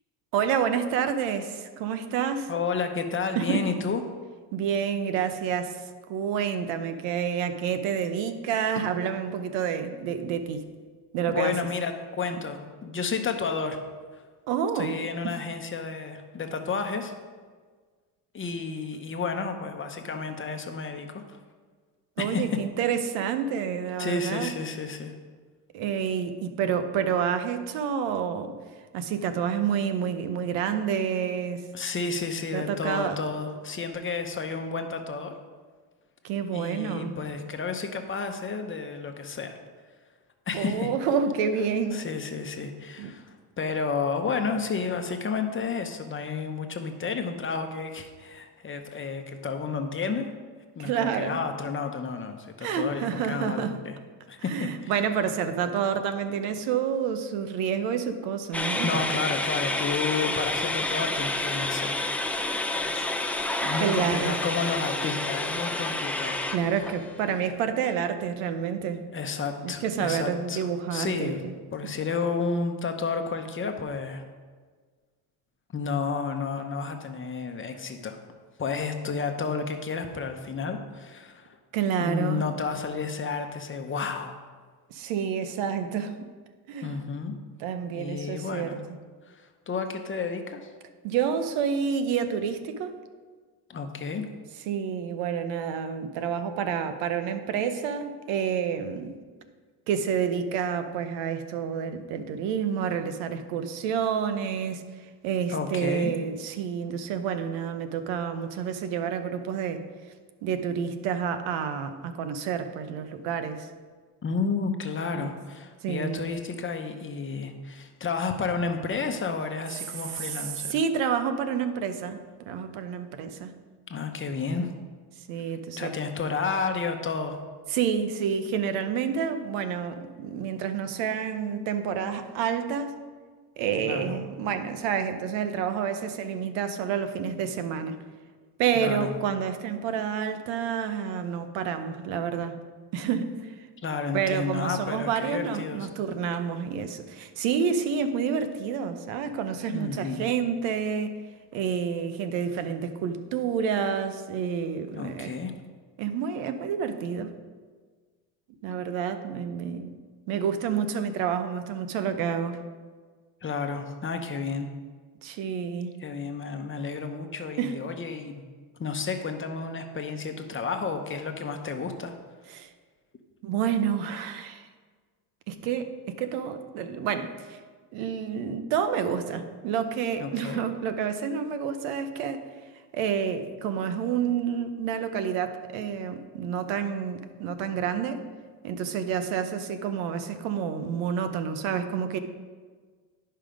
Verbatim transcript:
Hola, buenas tardes. ¿Cómo estás? Hola, ¿qué tal? Bien, ¿y tú? Bien, gracias. Cuéntame, ¿qué, a qué te dedicas? Háblame un poquito de, de, de ti, de lo que Bueno, haces. mira, cuento. Yo soy tatuador. Estoy en una Oh, agencia de, de tatuajes y, y bueno, pues básicamente a eso me dedico. oye, qué interesante, la Sí, sí, sí, verdad. sí, sí. Eh, y, pero, pero has hecho así tatuajes muy, muy, muy grandes. Sí, sí, sí, Te ha de todo, de tocado. todo. Siento que soy un buen tatuador Qué y bueno. pues creo que soy capaz de hacer de lo que sea. Oh, qué Sí, bien. sí, sí. Pero bueno, sí, básicamente es eso. No hay mucho misterio. Es un trabajo que, que, eh, eh, que todo el mundo entiende. No es como que, ah, Claro. astronauta, no, no, soy tatuador y es como que, ah, vale, ok. Bueno, pero ser tatuador también tiene su- sus riesgos y sus cosas, ¿no? No, claro, claro, tú para ser tatuador tienes que nacer. Es muy complicado, es Claro, como los artistas, es muy complicado. claro, es que para mí es parte del arte, realmente. Exacto, Tienes que saber exacto. dibujar, tienes Sí, que... porque si eres un tatuador cualquiera, pues no, no, no vas a tener éxito. Puedes estudiar todo lo que quieras, pero al final Claro, no te va a salir ese arte, ese wow. sí, exacto. Ujú. También eso Y es bueno, cierto. ¿tú a qué te dedicas? Yo soy guía turístico. Ok. Sí, bueno, nada, trabajo para, para una empresa eh, que se dedica pues a esto del, del turismo, a realizar excursiones, Ok. este, sí, entonces bueno, nada, me toca muchas veces llevar a grupos de, de turistas a, a- a conocer pues los lugares. Mm, claro. Guía Sí. turística y, y ¿trabajas para una empresa o eres así como Sí, freelancer? trabajo para una empresa, trabajo para una empresa. Ah, qué bien. Sí, O sea, tienes tu entonces horario, todo. sí, sí, generalmente, bueno, mientras no sean temporadas altas, Claro. eh, bueno, sabes, entonces el trabajo a veces se limita solo a los fines de semana, Claro. pero cuando es temporada alta no paramos, la verdad. Claro, Pero entiendo. como Ah, somos pero qué varios, nos, nos divertidos. turnamos y eso. Sí, sí, es muy divertido, ¿sabes? Conoces mucha Ujú. gente, eh, gente de diferentes culturas, eh, Ok. eh, es muy, es muy divertido. La verdad, me, me- me gusta mucho mi trabajo, me gusta mucho lo que hago. Claro. Ah, qué bien. Qué Sí. bien, me, me alegro mucho. Y oye, y no sé, cuéntame una experiencia de tu trabajo o qué es lo que más te gusta. Bueno, es que, es que todo, bueno, mm, todo me gusta. Lo que, Ok. lo, lo que a veces no me gusta es que eh, como es un- una localidad eh, no tan, no tan grande, entonces ya se hace así como a veces como monótono, ¿sabes? Como que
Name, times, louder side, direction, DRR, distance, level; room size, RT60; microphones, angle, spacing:
voice 1, 0.3-2.5 3.3-3.6 4.5-10.6 11.1-11.5 14.5-15.0 22.2-24.5 25.7-28.5 28.9-31.6 32.5-33.2 36.2-37.2 40.5-42.0 43.0-43.1 50.8-51.4 52.6-53.8 54.5-59.0 63.6-64.4 66.5-69.0 69.6-71.5 71.8-71.9 81.7-82.4 84.9-86.3 86.7-87.0 87.6-88.8 91.0-92.9 94.7-99.2 99.9-109.8 110.4-113.7 115.1-115.3 115.8-116.3 120.2-123.5 125.3-125.9 127.7-133.0 133.6-138.0 138.6-142.5 142.9-143.5 144.1-151.1 151.5-155.3 156.0-157.3 158.6-159.9 160.3-162.6 165.2-165.9 167.6-167.7 172.5-172.7 173.4-174.7 175.5-177.6 177.9-182.4 182.9-188.2 188.6-192.2, right 7 dB, 90° right, 9 dB, 0.9 m, -29 dB
voice 2, 2.5-4.0 11.3-13.8 14.7-17.1 18.3-21.4 22.2-22.6 24.0-25.1 31.7-35.4 36.5-39.6 40.5-40.9 41.9-50.3 50.8-53.9 54.3-54.9 58.8-61.9 62.7-63.1 63.6-66.5 69.1-71.4 71.7-74.2 75.7-78.2 78.6-81.6 82.0-84.4 86.8-87.3 87.9-88.8 89.3-90.7 93.7-94.3 105.5-106.1 114.2-120.8 123.9-124.7 125.8-127.4 133.8-134.2 138.7-139.1 143.8-145.9 149.7-150.2 154.9-155.5 163.4-164.7 166.0-168.4 168.8-172.1 180.2-180.6, left 5 dB, 25° left, 6 dB, 0.9 m, -31 dB
sound 1, 58.5-67.1, left 2 dB, 5° left, 0.4 m, -29 dB
11.0 x 5.7 x 5.1 m, 1.5 s
cardioid pair, 120°, 44 cm